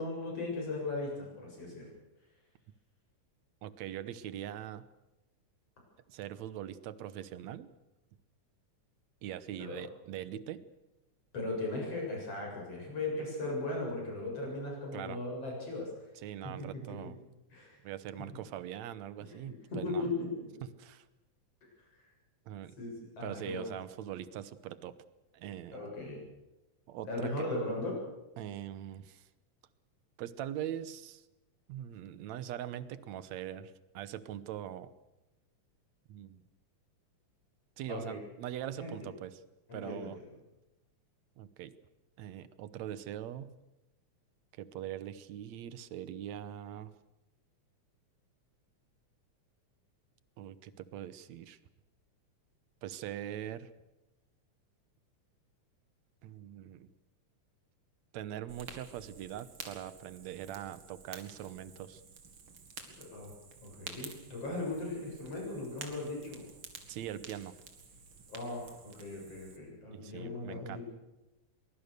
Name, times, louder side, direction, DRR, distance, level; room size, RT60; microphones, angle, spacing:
voice 1, 0.0-1.9 9.6-9.8 11.3-15.9 16.4-17.1 17.5-17.8 19.2-20.1 22.8-23.7 25.7-26.2 27.1-28.0 37.9-38.2 38.8-39.1 39.7-40.2 63.0-63.3 63.6-66.5 68.3-70.8, left 2 dB, 50° left, -1 dB, 8.7 m, -38 dB
voice 2, 3.6-4.9 6.1-7.7 9.2-10.6 14.9-15.2 16.2-17.2 17.8-20.0 20.8-21.0 22.5-22.8 23.2-25.0 25.3-25.9 26.9-27.3 28.4-29.3 30.2-31.3 31.7-34.9 36.1-36.4 37.8-39.4 39.7-40.2 41.4-41.7 42.2-43.6 44.6-46.9 50.4-51.6 52.8-53.7 56.2-56.9 58.1-62.0 66.9-67.5 69.9-70.8, right 11 dB, 70° right, 14 dB, 2.1 m, -42 dB
Fire, 58.5-69.6, right 5 dB, 45° right, 2.9 m, -51 dB
23.0 x 21.5 x 6.7 m, 1.0 s
omnidirectional pair, 3.5 m